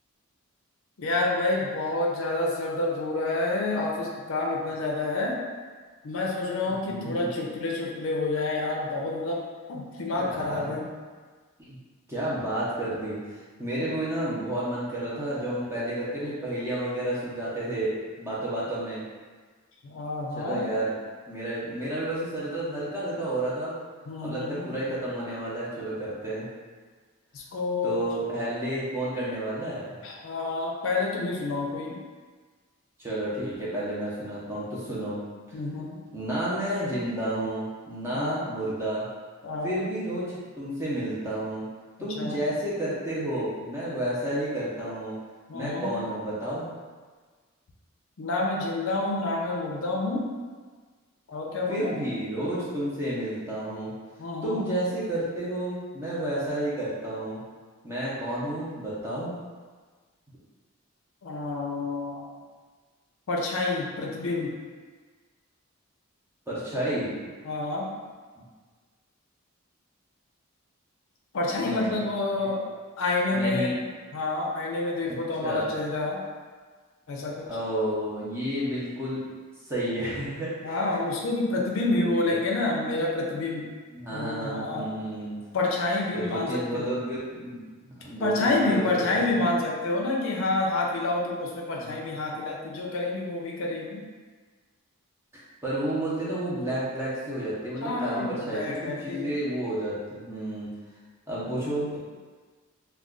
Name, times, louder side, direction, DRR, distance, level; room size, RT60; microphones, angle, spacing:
voice 1, 1.0-5.4 6.0-9.4 9.7-10.9 19.8-20.7 24.1-24.7 27.3-28.0 30.0-32.0 35.5-36.0 38.1-38.5 39.4-39.8 42.2-42.4 45.5-46.0 48.2-50.3 51.3-51.9 54.2-54.7 61.2-62.3 63.3-64.5 67.4-67.9 71.3-73.7 74.1-76.2 77.1-77.5 80.6-83.7 84.1-84.9 85.5-86.9 88.2-94.0 97.8-99.3 101.6-101.9, left 2 dB, 65° left, -1 dB, 0.5 m, -28 dB
voice 2, 6.7-7.3 10.1-10.8 11.7-11.8 12.1-13.2 13.6-19.0 20.4-20.9 21.3-23.7 24.2-26.4 27.8-30.0 33.0-35.2 36.1-39.1 39.6-41.6 42.0-45.1 45.5-46.7 51.7-53.9 54.4-57.4 57.8-59.4 66.5-67.1 71.5-72.0 72.4-72.5 73.3-73.8 75.0-75.1 75.4-75.7 77.5-79.2 79.7-80.8 83.9-85.4 86.1-89.4 91.8-92.0 95.6-100.7 101.3-102.0, right 1 dB, 10° right, -9 dB, 0.6 m, -31 dB
2.4 x 2.3 x 3.6 m, 1.5 s
head